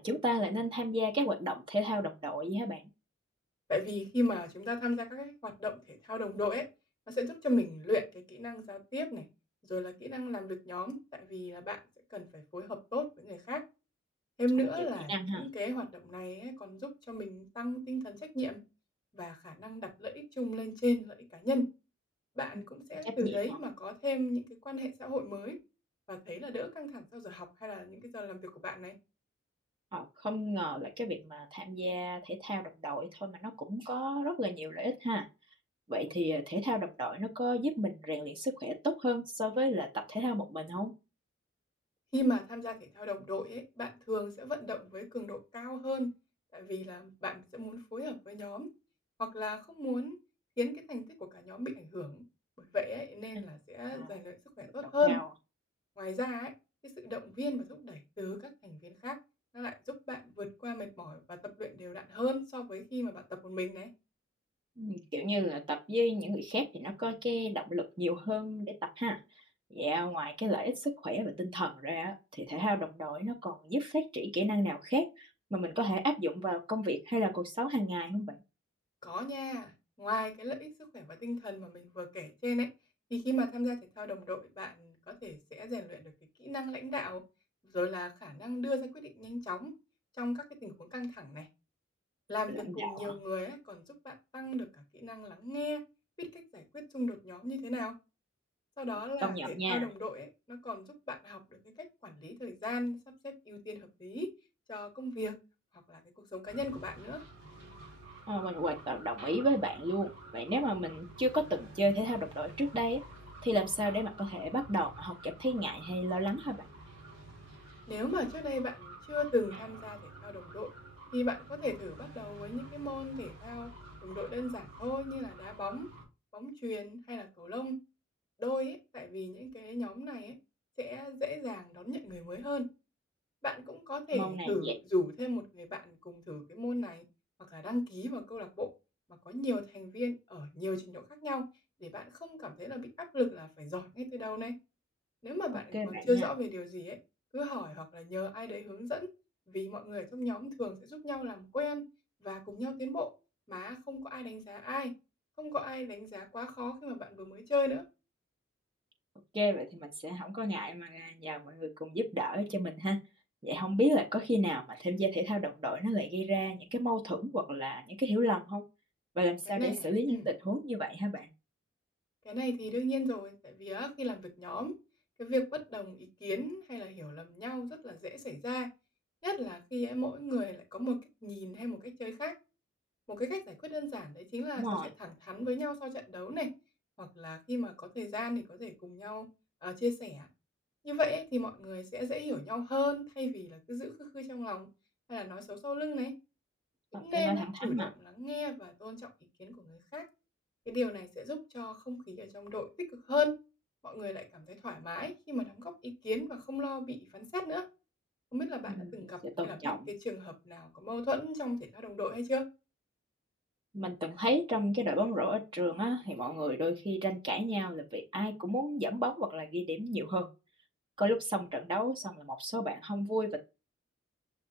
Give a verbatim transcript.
Chúng ta lại nên tham gia các hoạt động thể thao đồng đội vậy hả bạn? Tại vì khi mà chúng ta tham gia các cái hoạt động thể thao đồng đội ấy, nó sẽ giúp cho mình luyện cái kỹ năng giao tiếp này, rồi là kỹ năng làm việc nhóm, tại vì là bạn sẽ cần phải phối hợp tốt với người khác. Thêm À, nữa nhiều kỹ là năng ha. những cái hoạt động này ấy còn giúp cho mình tăng tinh thần trách nhiệm và khả năng đặt lợi ích chung lên trên lợi ích cá nhân. Bạn Ừm, cũng sẽ trách từ nhiệm đấy hả? mà có thêm những cái quan hệ xã hội mới và thấy là đỡ căng thẳng sau giờ học hay là những cái giờ làm việc của bạn này. Ờ, không ngờ là cái việc mà tham gia thể thao đồng đội thôi mà nó cũng có rất là nhiều lợi ích ha. Vậy thì, ờ, thể thao đồng đội nó có giúp mình rèn luyện sức khỏe tốt hơn so với là tập thể thao một mình hông? Khi mà tham gia thể thao đồng đội ấy, bạn thường sẽ vận động với cường độ cao hơn, tại vì là bạn sẽ muốn phối hợp với nhóm, hoặc là không muốn khiến cái thành tích của cả nhóm bị ảnh hưởng. Bởi vậy ấy, nên Ừm, là sẽ à, rèn luyện sức khỏe cường tốt độ hơn. cao à? Ngoài ra ấy, cái sự động viên và thúc đẩy từ các thành viên khác nó lại giúp bạn vượt qua mệt mỏi và tập luyện đều đặn hơn so với khi mà bạn tập một mình này. Ừm, kiểu như là, tập với những người khác thì nó có cái động lực nhiều hơn để tập ha. Dạ, ngoài cái lợi ích sức khỏe và tinh thần ra á, thì thể thao đồng đội nó còn giúp phát triển kỹ năng nào khác mà mình có thể áp dụng vào công việc hay là cuộc sống hàng ngày hông bạn? Có nha. Ngoài cái lợi ích sức khỏe và tinh thần mà mình vừa kể trên ấy, thì khi mà tham gia thể thao đồng đội, bạn có thể sẽ rèn luyện được cái kỹ năng lãnh đạo, rồi là khả năng đưa ra quyết định nhanh chóng trong các cái tình huống căng thẳng này. Làm việc Lãnh cùng đạo hả? nhiều người ấy còn giúp bạn tăng được cả kỹ năng lắng nghe, biết cách giải quyết xung đột nhóm như thế nào. Sau đó Công là nhận thể thao nha. đồng đội ấy, nó còn giúp bạn học được cái cách quản lý thời gian, sắp xếp ưu tiên hợp lý cho công việc hoặc là cái cuộc sống cá nhân của bạn nữa. Ờ, mình hoàn toàn đồng ý với bạn luôn. Vậy nếu mà mình chưa có từng chơi thể thao đồng đội trước đây á, thì làm sao để mà có thể bắt đầu mà hông cảm thấy ngại hay lo lắng hả bạn? Nếu mà trước đây bạn chưa từng tham gia thể thao đồng đội, thì bạn có thể thử bắt đầu với những cái môn thể thao đồng đội đơn giản thôi như là đá bóng, bóng chuyền hay là cầu lông. Đôi ấy, tại vì những cái nhóm này ấy sẽ dễ dàng đón nhận người mới hơn. Bạn cũng có Môn thể này thử dễ rủ thêm một người bạn cùng thử cái môn này hoặc là đăng ký vào câu lạc bộ mà có nhiều thành viên ở nhiều trình độ khác nhau để bạn không cảm thấy là bị áp lực là phải giỏi ngay từ đầu này. Nếu mà ô bạn kê còn bạn chưa nha. rõ về điều gì ấy, cứ hỏi hoặc là nhờ ai đấy hướng dẫn, vì mọi người ở trong nhóm thường sẽ giúp nhau làm quen và cùng nhau tiến bộ, mà không có ai đánh giá ai, không có ai đánh giá quá khó khi mà bạn vừa mới chơi nữa. Ô kê, vậy thì mình sẽ hổng có ngại mà, à, nhờ mọi người cùng giúp đỡ cho mình ha. Vậy hông biết là có khi nào mà tham gia thể thao đồng đội nó lại gây ra những cái mâu thuẫn hoặc là những cái hiểu lầm hông? Và làm Cái sao để xử này lý những ừm. tình huống như vậy hả bạn? Cái này thì đương nhiên rồi, tại vì á khi làm việc nhóm, cái việc bất đồng ý kiến hay là hiểu lầm nhau rất là dễ xảy ra, nhất là khi á mỗi người lại có một cách nhìn hay một cách chơi khác. Một cái cách giải quyết đơn giản đấy chính là Đúng trò rồi. chuyện thẳng thắn với nhau sau trận đấu này, hoặc là khi mà có thời gian thì có thể cùng nhau, ờ, chia sẻ. Như vậy ấy thì mọi người sẽ dễ hiểu nhau hơn thay vì là cứ giữ khư khư trong lòng hay là nói xấu sau lưng này. Cũng Ô kê, nên nói á thẳng chủ thắn động mà. lắng nghe và tôn trọng ý kiến của người khác. Cái điều này sẽ giúp cho không khí ở trong đội tích cực hơn, mọi người lại cảm thấy thoải mái khi mà đóng góp ý kiến và không lo bị phán xét nữa. Không biết là bạn đã Ừm, từng gặp sẽ hay tôn là biết trọng. cái trường hợp nào có mâu thuẫn trong thể thao đồng đội hay chưa? Mình từng thấy trong cái đội bóng rổ ở trường á, thì mọi người đôi khi tranh cãi nhau là vì ai cũng muốn dẫn bóng hoặc là ghi điểm nhiều hơn. Có lúc xong trận đấu xong là một số bạn hông vui và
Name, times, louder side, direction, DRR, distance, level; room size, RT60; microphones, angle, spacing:
voice 1, 0.0-2.8 14.8-15.5 22.5-22.6 23.2-23.4 29.9-35.3 35.9-40.9 53.3-53.4 53.9-54.1 55.0-55.3 64.8-69.2 69.7-78.4 92.5-93.1 99.2-99.9 108.3-113.0 113.4-116.7 134.1-134.7 145.7-146.3 159.3-163.0 163.4-168.6 169.2-171.3 184.6-184.9 196.9-197.9 208.7-208.9 209.4-209.9 213.7-220.3 221.0-223.4, equal, 25° right, 3 dB, 0.7 m, -33 dB
voice 2, 3.7-6.6 7.1-9.3 9.7-11.8 12.1-13.6 14.4-18.6 19.1-21.7 22.3-25.6 26.1-29.0 42.1-46.1 46.5-48.7 49.2-50.2 50.6-51.1 51.3-52.2 52.6-55.2 56.0-56.5 57.0-59.2 59.5-63.9 79.0-79.7 80.0-80.7 80.9-82.7 83.1-86.1 86.4-87.2 87.6-89.7 90.2-91.5 92.3-94.7 94.9-95.8 96.2-97.9 98.8-103.0 103.2-104.3 104.7-105.4 105.9-106.0 106.3-107.2 117.9-120.7 121.1-123.7 124.0-125.9 126.3-127.7 128.4-130.3 130.8-132.7 133.4-137.0 137.5-138.7 139.2-141.4 141.8-144.6 145.2-147.0 147.3-149.1 149.5-151.8 152.2-153.1 153.5-154.9 155.4-157.8 169.5-170.2 172.2-174.7 175.2-178.7 179.2-182.3 183.1-186.5 187.0-189.3 189.6-190.3 190.8-194.7 195.1-196.1 196.9-199.1 199.4-200.0 200.7-202.6 203.1-203.3 203.8-207.6 208.3-209.2 209.4-209.7 210.0-212.4, left 1 dB, 25° left, 4 dB, 1.1 m, -37 dB
sound 1, 106.5-126.0, right 2 dB, 85° right, 2.3 m, -50 dB
6.8 x 2.4 x 2.6 m, 0.26 s
head